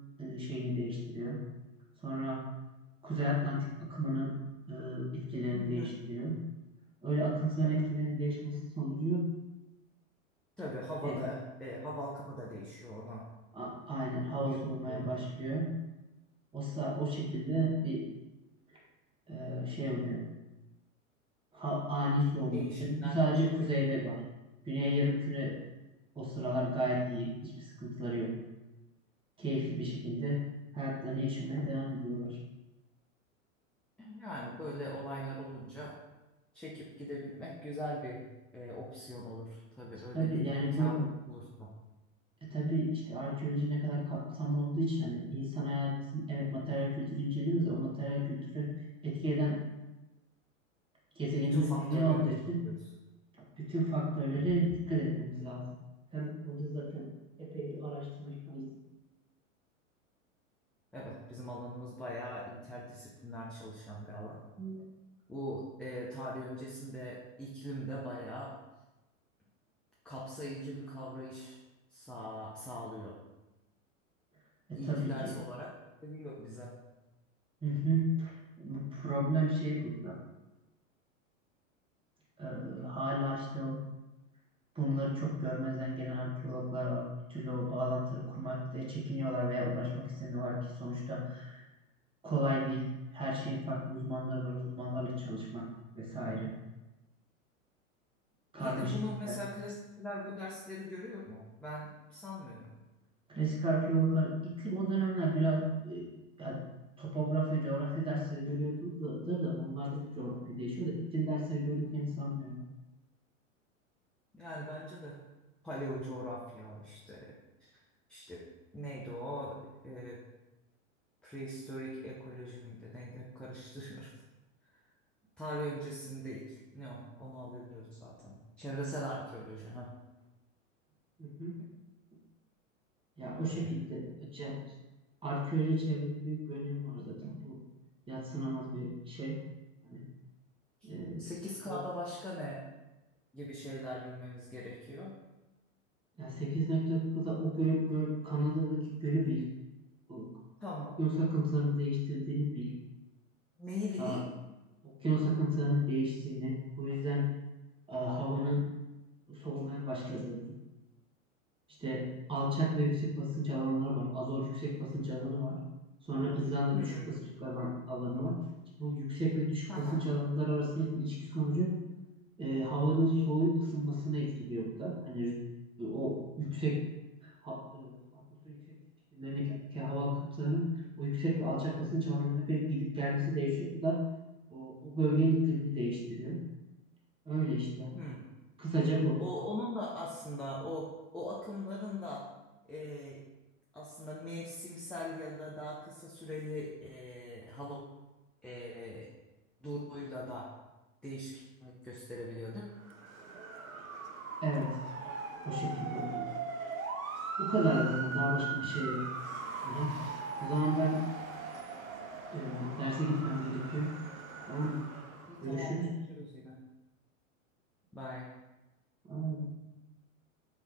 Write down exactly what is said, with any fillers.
e, şeyini değiştiriyor. Sonra Kuzey Atlantik akımının e, etkilerini Evet. değiştiriyor. Öyle akıntının Tabii. etkilerinin değişmesi sonucu Tabii e, havada e, hava akımı da değişiyor ona a- aynen hava uyum soğumaya uyumlu. başlıyor. O, sa- o şekilde bir e, şey oluyor. Ha- ani soğuma. Tabii bu Değişimler sadece yaşanıyor. kuzeyde var. Güney yarımküre o sıralar gayet iyi. Hiçbir sıkıntıları yok. Keyifli bir şekilde hayatlarını yaşamaya devam ediyorlar. Yani böyle olaylar olunca çekip gidebilmek güzel bir e, opsiyon olur. Tabii öyle Tabii bir yani bu imkanın olursa. e, tabii işte arkeoloji ne kadar kapsamlı olduğu için hani insan hayatın evet materyal kültürü inceliyoruz da o materyal kültürü etki eden Bütün gezegenimiz dünya olduğu faktörlere için bakıyoruz. bütün faktörlere dikkat etmemiz lazım. Hem o da zaten epey bir araştırmış birisi. Evet, bizim alanımız bayağı interdisipliner çalışan bir alan. Bu e, tarih öncesinde iklim de bayağı kapsayıcı bir kavrayış sağ, sağlıyor. E İyi ki tabii ders ki. olarak veriyor bize. Hı hı. Bu problem şey burada. Ee, hala işte o bunları çok görmezden gelen arkeologlar var. Bir türlü o bağlantıları kurmakta çekiniyorlar veya uğraşmak istemiyorlar ki sonuçta kolay değil. Her şeyin farklı uzmanları var. Uzmanlarla çalışmak vesaire. İyi de Karmaşık bunu işler. mesela klasikçiler bu dersleri görüyor mu? Ben sanmıyorum. Klasik arkeologlar iklim o dönemler biraz e, ya, topografya, coğrafya dersleri görüyordur da onlar da coğrafya değişiyor da iklim dersleri gördüklerini sanmıyorum. Yani bence de paleo coğrafya işte işte neydi o e, prehistorik ekoloji miydi neydi hep karıştırıyorum. Tarih öncesinde ilk ne o? Onu alabiliyoruz zaten. Çevresel arkeoloji ha. Hı hı. Ya o şekilde ce- arkeoloji çevrenin büyük bir önemi var zaten. Bu yadsınamaz bir şey. Hani, e, sekiz o K'da başka ne gibi şeyler bilmemiz gerekiyor? ya sekiz nokta dokuzda o göl, göl, Kanada'daki gölü bil. O Tamam. okyanus akıntılarının değiştirdiğini bil. Neyi Aa, bileyim? okyanus akıntılarının değiştiğini, bu yüzden aa, havanın soğumaya başladığını, işte alçak ve yüksek basınç alanları var. Azor yüksek basınç alanı var. Sonra İzlanda düşük Hmm. basınç alan- alanı var. Bu yüksek ve düşük basınç Aha. alanları arasındaki ilişki sonucu e, havanın soğuyup ısınmasını etkiliyor bu da. Hani rüt- o yüksek ha, e, atmosferin yüksek disiplinlerindeki hava akıntılarının o yüksek ve alçak basınç alanlarına gidip gelmesi değişiyor. Bu da o, o bölgenin iklimini değiştiriyor. Öyle işte. Hmm. Kısaca bu. O onun da aslında o o akımların da e, aslında mevsimsel ya da daha kısa süreli e, hava e, durumuyla da değişkenlik gösterebiliyor değil mi? Evet. O şekilde. Bu kadar zaten. Daha başka bir şey yok. Aha. O zaman ben e, derse gitmem gerekiyor. Tamam mı? Tamam, Görüşürüz. konuşuruz yine. Bye. Aa.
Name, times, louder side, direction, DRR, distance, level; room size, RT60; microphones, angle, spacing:
voice 1, 0.2-1.4 2.0-2.4 3.0-4.3 4.7-6.4 7.0-9.2 11.0-11.2 13.5-15.7 16.5-18.0 19.3-20.2 21.5-24.2 24.6-25.5 26.1-28.3 29.4-30.4 30.7-32.4 40.1-41.0 42.4-48.7 49.0-49.6 51.2-52.6 53.6-55.6 56.1-57.1 57.4-58.7 64.6-64.8 74.7-75.3 77.6-80.2 82.4-83.8 84.7-87.0 87.3-91.6 92.2-92.8 93.1-95.6 95.9-96.5 98.5-98.9 99.3-99.4 103.3-106.1 106.4-106.6 107.0-112.5 131.2-131.6 133.2-134.6 135.2-137.6 138.1-139.4 139.8-140.0 140.8-141.3 141.7-141.8 146.2-149.4 150.1-150.2 151.0-152.7 154.0-154.2 154.8-157.2 157.9-158.6 159.3-160.5 161.8-165.6 166.1-168.4 168.8-171.7 172.4-175.4 175.8-176.8 177.4-178.0 178.4-178.6 179.1-180.7 181.0-184.0 184.5-186.4 187.2-187.9 188.6-189.2 204.4-204.8 205.4-206.3 207.4-209.0 209.6-209.9 210.4-211.0 212.3-213.9 214.5-214.8 215.4-215.9 219.1-219.7, right 1 dB, 15° right, -3 dB, 1.2 m, -33 dB
voice 2, 5.5-6.0 10.6-13.2 14.4-15.3 22.5-23.4 34.0-36.0 36.5-38.2 38.5-41.7 51.4-52.3 52.6-52.8 60.9-64.4 65.3-68.5 70.0-71.6 71.9-73.2 74.7-75.7 76.0-76.7 98.5-102.7 114.3-115.2 115.6-117.3 117.6-117.8 118.1-118.4 118.7-119.6 119.8-120.2 121.2-124.1 125.4-129.9 133.3-133.7 141.2-142.6 143.3-145.1 150.6-151.0 153.6-154.2 157.9-158.2 166.7-167.1 169.7-170.0 187.9-188.2 189.2-192.3 192.7-193.2 193.7-197.8 198.4-199.1 199.6-200.5 201.0-202.7 208.6-208.7 215.2-216.6 217.9-218.3, equal, ahead, -6 dB, 0.6 m, -41 dB
Motor vehicle (road) / Siren, 202.8-215.5, right 5 dB, 85° right, 0.7 m, -40 dB
4.5 x 3.4 x 3.5 m, 1.0 s
hypercardioid pair, 105°, 40 cm